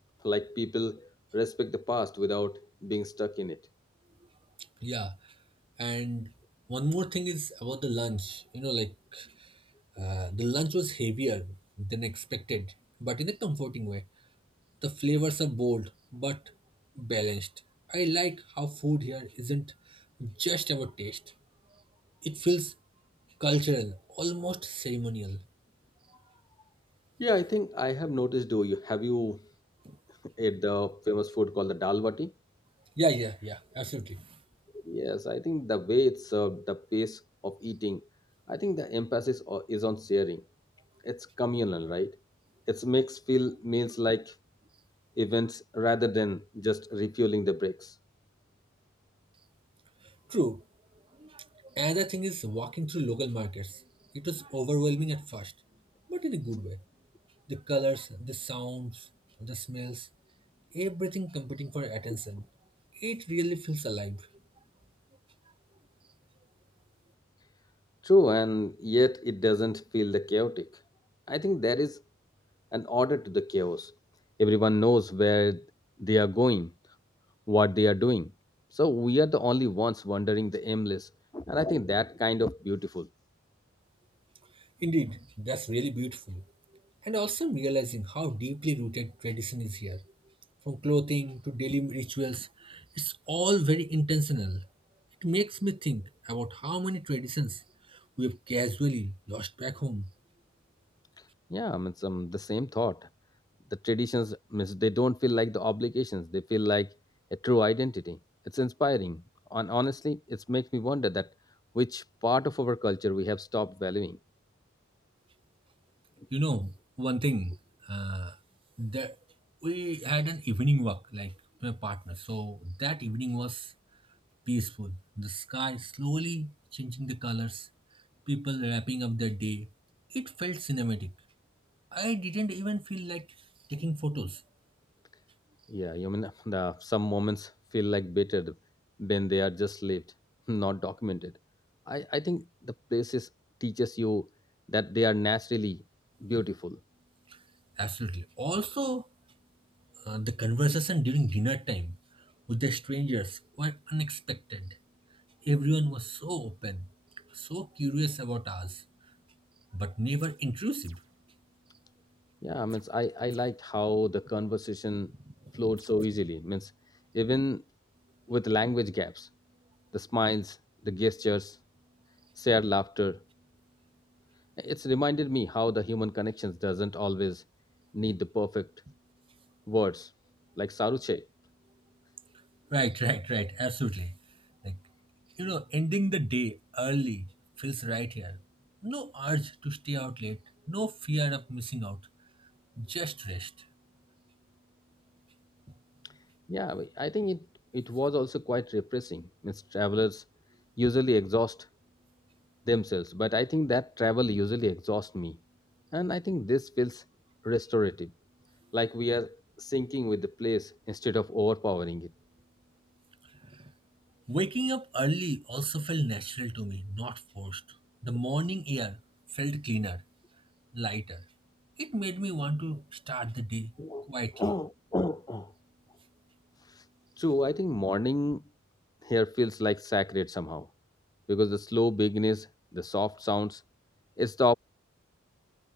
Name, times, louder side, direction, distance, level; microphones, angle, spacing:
voice 1, 0.2-3.6 27.2-29.4 30.4-32.3 34.7-38.0 38.5-40.4 41.0-42.2 42.7-44.3 45.2-47.9 68.0-70.7 71.3-72.0 72.7-73.9 74.4-75.7 76.0-76.7 77.5-78.3 78.7-83.1 101.5-103.0 103.8-106.9 107.3-108.2 108.5-109.2 109.5-111.3 111.7-114.2 135.7-138.5 139.0-140.0 140.5-141.3 141.9-143.3 143.6-144.3 144.7-145.8 146.2-146.8 162.4-165.1 165.5-166.7 167.1-167.6 168.3-169.3 169.9-170.6 170.8-171.6 172.4-173.2 174.6-177.4 177.9-178.7 179.7-180.1 180.6-181.3 196.5-197.4 197.7-200.2 200.8-201.6 202.7-205.4 205.9-207.0 207.4-208.1 208.7-212.1 223.8-224.1 224.3-225.5 227.2-228.4 229.0-230.7 231.3-232.5 232.7-233.6 234.2-234.5, left 1 dB, 20° left, 0.8 m, -28 dB
voice 2, 4.8-5.3 5.8-6.3 6.7-9.5 10.0-12.7 13.0-14.0 14.8-16.5 17.0-17.5 17.9-21.2 22.2-22.7 23.4-25.4 29.9-30.0 33.0-34.4 50.3-50.6 51.2-51.5 51.7-53.8 54.1-55.5 56.1-56.8 57.5-59.1 59.4-60.1 60.7-62.5 62.9-64.3 84.8-86.4 87.0-90.0 90.7-94.6 95.2-97.6 97.9-100.1 116.3-117.6 117.8-118.4 118.8-119.2 119.6-121.3 121.6-123.7 124.5-127.7 128.3-129.7 130.1-131.1 131.9-133.3 133.7-134.4 147.3-147.4 147.8-149.1 150.0-151.9 152.5-154.8 155.4-156.9 157.3-158.8 159.7-161.0 182.7-184.1 184.6-184.8 185.4-187.3 187.6-188.4 188.8-190.4 190.7-192.0 192.8-193.7 213.4-213.7 214.3-217.6 218.0-219.0 219.3-220.0 220.7-221.2 221.8-223.7 224.1-224.3, right 1 dB, 25° right, 1.7 m, -31 dB
sound 1, 160.2-160.6 160.8-161.2 162.7-163.7 165.8-166.1, right 11 dB, 85° right, 5.8 m, -58 dB
head